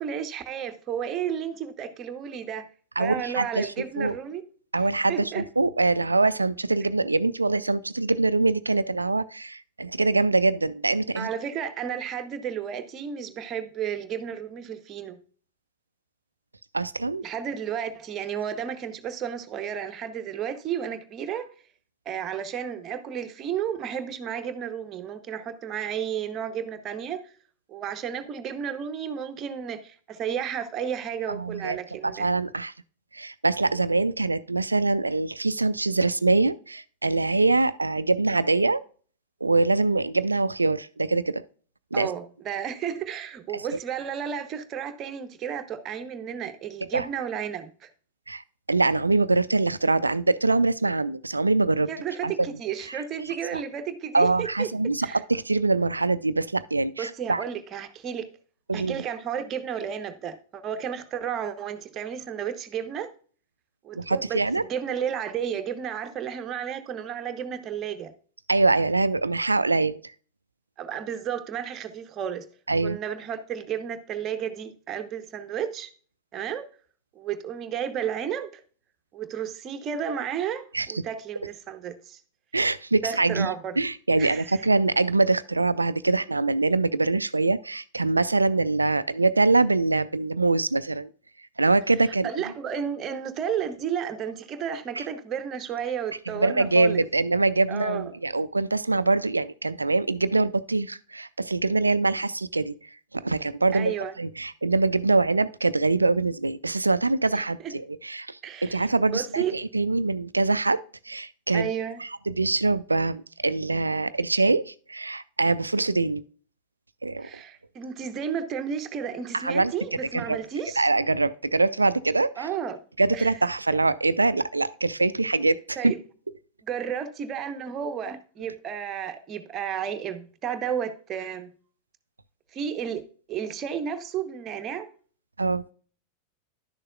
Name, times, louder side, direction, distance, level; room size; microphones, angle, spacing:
voice 1, 0.0-2.6 3.0-4.4 5.1-5.4 11.1-15.2 17.2-21.5 22.1-27.2 27.7-32.3 41.9-47.9 51.9-54.7 55.0-55.2 57.0-58.3 58.7-63.1 63.8-68.1 70.8-72.5 72.8-75.9 76.3-76.6 77.1-78.5 79.1-82.2 83.0-83.8 84.2-84.6 92.2-97.0 97.7-98.1 103.7-104.1 107.3-107.7 108.4-109.6 111.5-112.0 117.2-120.9 122.4-122.8 123.1-123.3 125.8-126.0 126.7-131.5 132.5-133.0 133.3-134.9, right 8 dB, 30° right, 1.0 m, -32 dB
voice 2, 3.0-3.7 4.0-4.2 4.7-11.3 16.7-17.2 31.3-31.8 32.0-32.7 33.1-38.8 39.4-41.4 41.9-42.1 46.9-47.1 48.3-48.4 48.7-51.9 52.2-52.3 53.5-53.6 54.1-57.4 58.7-59.0 64.0-64.6 68.5-70.0 72.7-73.0 80.7-81.1 82.5-91.1 91.6-92.3 95.0-95.1 96.3-102.7 103.1-111.7 112.0-116.2 117.0-117.3 119.3-119.7 120.3-120.4 120.8-122.5 123.0-125.9 135.4-135.6, right 3 dB, 80° right, 0.4 m, -24 dB
11.5 x 6.7 x 2.4 m
figure-of-eight pair, 90°, 0 cm